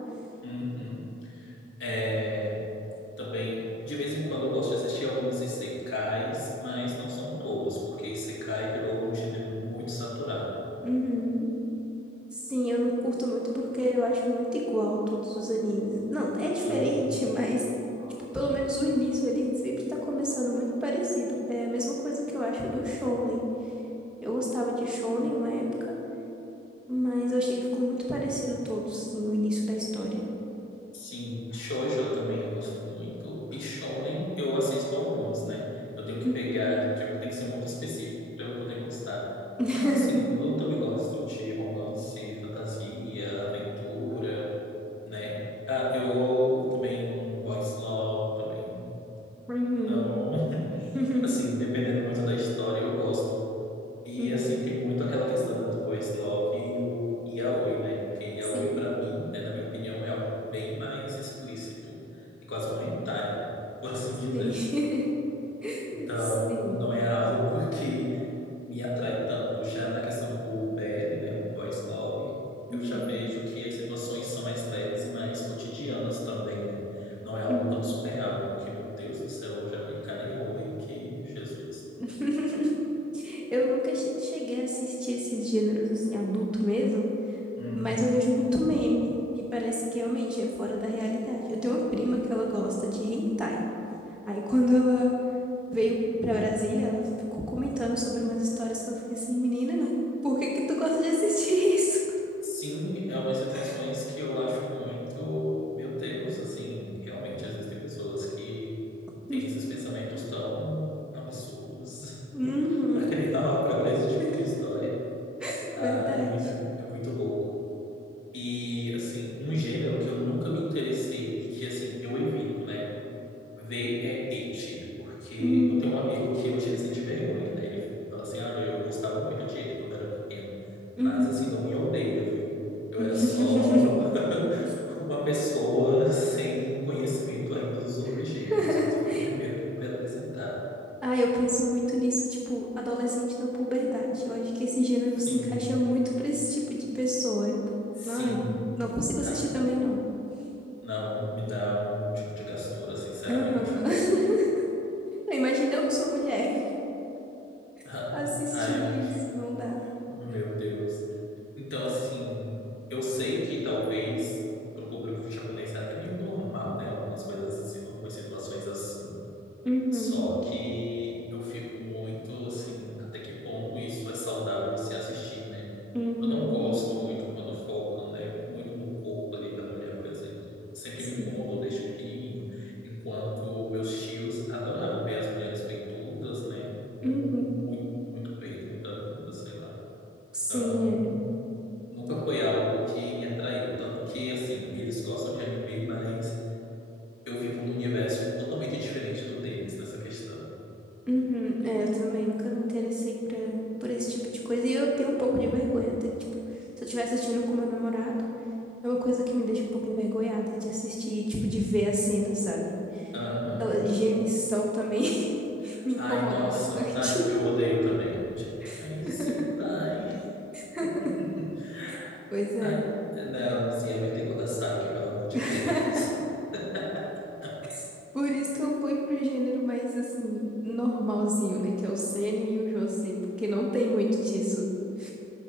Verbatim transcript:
Uhum. Eh, também, de vez em quando eu gosto de assistir alguns isekais, mas não são todos, porque isekai virou um gênero muito saturado. Sim, eu não curto muito porque eu acho muito igual todos os animes. Não, é diferente, mas, tipo, pelo menos o início ele sempre tá começando muito parecido. É a mesma coisa que eu acho do Shonen. Eu gostava de Shonen uma época, mas eu achei que ficou muito parecido todos, assim, o início da história. Sim, shoujo também eu gosto muito, e shonen eu assisto alguns, né. Eu tenho que pegar, tipo, tem que ser muito específico para eu poder gostar. Mas assim, eu também gosto de romance, fantasia, aventura, né. Ah, eu também boys love também. Uhum. Então, assim, dependendo muito da história eu gosto. E, assim, Uhum. tem muito aquela questão do boys love e o yaoi, né, porque yaoi pra Sim. mim, né, na minha opinião, é algo bem mais explícito e quase um hentai, por assim Sim. dizer. Então, Sim. não é algo que me atrai tanto. Já na questão do B L, né, o boys love, eu já Uhum. vejo que as situações são mais leves e mais cotidianas também, né. Não é algo tão Uhum. surreal, porque, meu Deus do céu, já vi cada yaoi que Jesus. Eu nunca che cheguei a assistir esses gêneros, assim, adulto mesmo, mas eu Uhum. vejo muito meme e parece que realmente é fora da realidade. Eu tenho uma prima que ela gosta de hentai. Aí quando ela veio pra Brasília, ela ficou comentando sobre umas histórias que eu fiquei assim: "Menina, por que que tu gosta de assistir isso?" Sim, é umas situações que eu acho muito, meu Deus, assim, realmente existem pessoas que têm esses pensamentos tão absurdos pra Uhum. criar pra criar esse tipo de história. Ah, é muito Verdade. é muito louco. E, assim, um gênero que eu nunca me interessei e que, assim, eu evito, né, ver é ecchi, porque eu tenho um Hum. amigo que hoje ele sente vergonha, né, ele fala assim: "Ah, eu gostava muito de ecchi quando era pequeno", mas, assim, Uhum. não me odeia, viu. Eu era só uma pessoa sem conhecimento ainda dos outros gêneros, mas foi o primeiro que ele me apresentaram. Ah, eu penso muito nisso, tipo, adolescente na puberdade. Eu acho que esse gênero se encaixa Sim, muito pra esse tipo de pessoa. Eu, ai, sim. não consigo assistir Ah, também não. não, me dá um tipo de gastura, sinceramente. Aham. Imagina eu que sou mulher Ah, assistindo ai, isso, não dá. meu Deus. Então, assim, eu sei que talvez para o público japonês é até meio normal, né, algumas coisas assim, algumas situações assim. Uhum. Só que eu fico muito assim, até que ponto isso é saudável de se assistir, né. Eu não Uhum. gosto muito quando focam, né, muito no corpo ali da mulher, por exemplo. Sempre me Sim. incomodou desde pequenininho, enquanto meus tios adoravam ver as mulheres peitudas, né, com Uhum. muito, muito peito, muita bunda, sei lá. Sim, é. Então, nunca foi algo que me atraiu, tanto que, assim, eles gostam de anime, mas eu vivo num universo totalmente diferente do deles nessa questão. Uhum. É, eu também nunca me interessei pra por esse tipo de coisa e eu tenho um pouco de vergonha até, tipo, se eu estiver assistindo com meu namorado, é uma coisa que me deixa um pouco envergonhada de assistir, tipo, de ver a cena, sabe. Aham. Aquela gemição também me Ai, incomoda nossa. Ai, bastante. eu odeio também. Tipo, isso, ai. Pois Ai, é. não, assim, é muito Kodasaki, pelo amor de Deus. Por isso que eu fui pro gênero mais, assim, normalzinho, né, que é o seinen e o josei, porque não tem muito disso.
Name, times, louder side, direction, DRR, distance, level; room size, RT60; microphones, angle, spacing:
voice 1, 0.4-1.5 1.8-2.6 3.2-10.6 16.6-17.1 18.0-18.1 30.9-35.7 36.0-39.3 39.7-44.5 45.0-45.4 45.7-49.2 49.9-50.9 51.2-53.5 54.1-62.0 62.4-63.4 63.8-64.5 65.9-68.3 68.7-72.4 72.7-81.8 87.6-88.1 102.4-108.8 109.3-112.5 113.0-115.0 115.8-117.5 118.3-122.9 123.6-127.8 128.1-130.6 131.0-132.6 132.9-138.7 139.0-140.6 145.3-145.7 148.0-148.7 149.2-149.4 150.8-153.7 157.8-159.2 160.1-161.0 161.6-162.6 162.9-169.2 169.9-175.7 176.2-186.7 187.0-189.8 190.5-191.2 191.9-196.3 197.3-200.5 213.1-213.7 215.6-220.2 221.2-222.1 222.6-222.9 223.2-225.7 225.9-226.1 226.5-227.1 227.4-227.6, left 1 dB, 85° left, -5 dB, 1.6 m, -32 dB
voice 2, 10.8-11.5 12.3-17.6 18.3-23.5 24.2-25.9 26.9-30.2 36.2-36.6 39.6-40.2 49.5-50.0 50.9-51.4 54.2-54.5 58.5-58.8 64.3-65.1 65.6-66.1 66.5-66.8 72.7-73.1 77.5-77.8 82.0-82.7 83.1-87.1 87.7-93.6 94.3-95.1 95.7-100.0 100.2-102.0 103.5-103.7 109.3-109.6 112.3-113.1 114.3-114.4 115.4-116.3 125.4-125.9 131.0-131.4 133.0-133.9 138.5-139.3 141.0-147.7 148.0-150.0 153.3-154.6 155.3-156.7 158.1-159.8 169.6-170.3 175.9-176.6 181.1-181.3 187.0-187.5 190.3-191.1 201.1-206.1 206.8-208.3 208.8-213.1 213.6-215.3 215.6-217.2 218.6-219.4 220.5-221.1 221.9-222.0 222.3-222.9 225.3-226.1 228.1-234.7 235.0-235.1, equal, 5° right, -4 dB, 1.0 m, -28 dB
6.8 x 5.8 x 5.1 m, 3.0 s
head